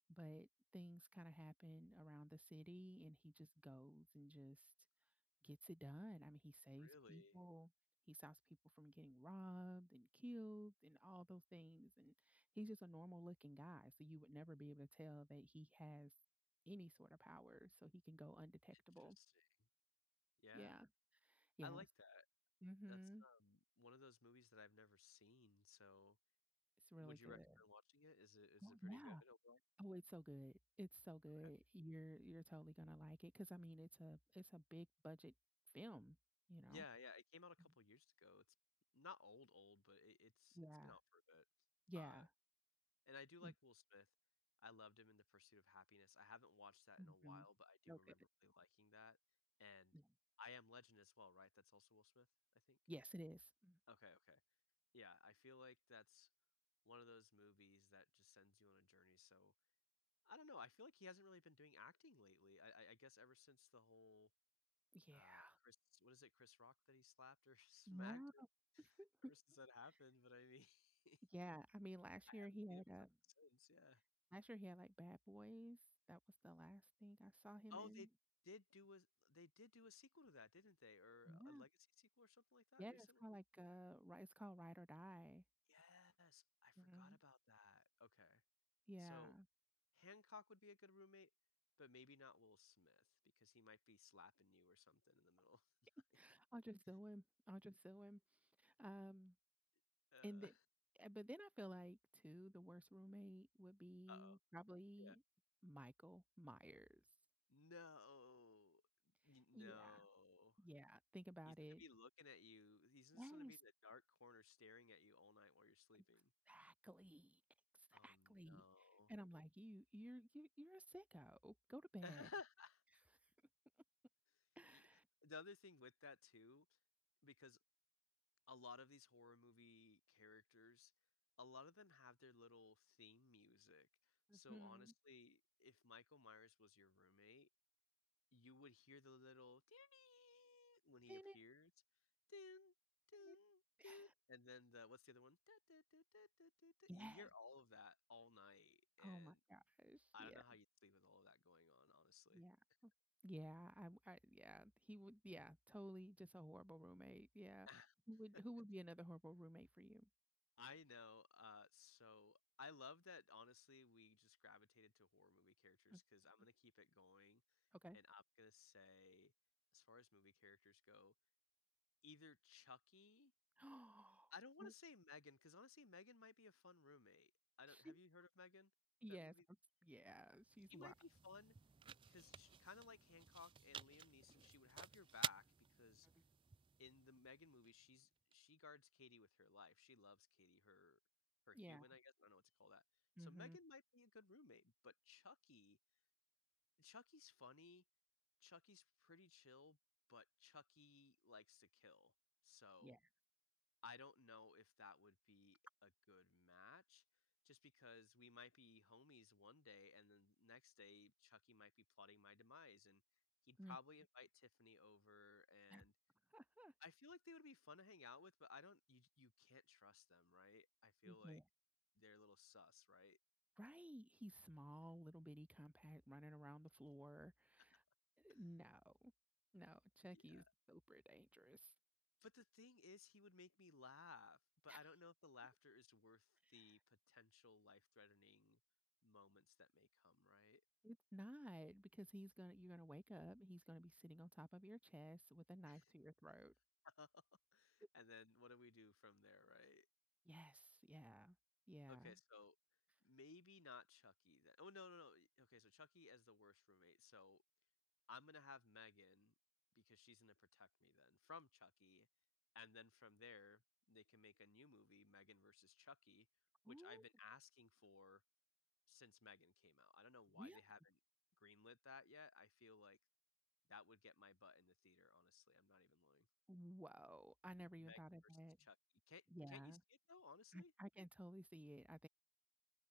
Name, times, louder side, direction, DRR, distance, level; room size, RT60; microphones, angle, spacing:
voice 1, 0.1-4.7 5.4-7.7 8.1-16.1 16.7-19.2 20.5-20.9 21.2-21.8 22.6-23.2 26.8-27.6 28.6-29.2 29.8-35.3 35.7-36.2 36.5-36.8 40.6-41.0 41.9-42.3 43.4-43.5 47.0-47.5 47.9-48.0 49.9-50.0 52.9-53.8 64.9-65.6 67.9-68.3 68.8-69.3 71.3-73.1 74.3-75.8 76.1-78.1 81.3-81.7 82.8-85.4 86.8-87.2 88.9-89.5 96.1-98.2 98.6-99.4 100.2-100.5 101.0-105.2 105.6-107.0 109.3-110.0 110.6-111.8 113.1-113.6 116.5-117.4 117.7-122.3 124.6-125.0 134.3-134.9 141.1-141.4 143.2-143.4 143.8-144.0 146.9-147.3 149.0-150.4 152.3-152.6 152.8-152.9 153.2-157.7 158.1-160.1 165.9-166.0 167.7-168.0 173.6-174.3 174.6-174.7 177.7-178.0 179.0-179.3 179.8-180.9 191.5-191.8 193.2-193.6 202.8-203.0 213.6-213.8 215.7-215.8 216.3-216.7 221.1-221.5 223.6-227.8 228.2-229.1 229.5-231.7 234.7-234.8 236.4-236.5 240.8-246.5 250.3-251.4 251.7-252.2 266.7-267.0 270.4-270.6 276.5-278.6 279.3-279.8 280.5-282.1, equal, 5° right, 2.1 m, -57 dB
voice 2, 6.8-7.4 18.7-19.5 20.4-20.8 21.6-22.2 22.9-26.2 27.0-29.6 31.4-31.5 36.7-38.4 38.9-41.4 41.9-42.2 43.1-44.1 44.6-49.2 49.6-49.9 50.4-52.3 52.7-52.8 53.9-54.4 54.9-56.3 56.9-59.5 60.2-64.3 65.1-68.2 68.7-71.2 72.3-72.8 73.4-74.0 77.7-78.1 78.4-83.1 85.7-88.4 89.0-89.3 89.9-91.3 91.8-95.7 100.1-100.6 104.1-104.4 105.0-105.2 107.5-108.8 109.2-110.6 111.5-116.3 117.9-119.1 122.0-123.0 124.3-126.8 127.2-127.6 128.5-130.9 131.4-137.5 138.3-142.7 143.1-149.4 150.1-152.4 157.7-157.9 160.6-167.7 167.9-169.3 169.7-171.1 172.0-173.3 174.3-177.3 177.6-178.7 179.1-179.4 180.7-181.5 182.1-186.2 186.8-191.0 191.5-195.8 196.8-197.8 198.4-199.8 200.1-202.1 202.4-203.0 203.8-213.0 213.4-215.9 216.8-221.4 222.0-223.2 228.3-228.4 230.1-230.4 232.2-234.4 234.6-238.6 239.0-240.6 245.7-245.9 246.8-247.2 247.5-249.9 251.9-252.5 253.0-257.4 258.1-259.3 259.7-262.1 262.5-263.6 263.9-266.3 266.7-268.2 268.9-270.8 271.4-273.0 273.7-276.2 277.8-278.8 279.1-280.7, left 4 dB, 90° left, 1.6 m, -62 dB
sound 1, 180.3-188.3, right 8 dB, 25° right, 0.4 m, -54 dB
open air
head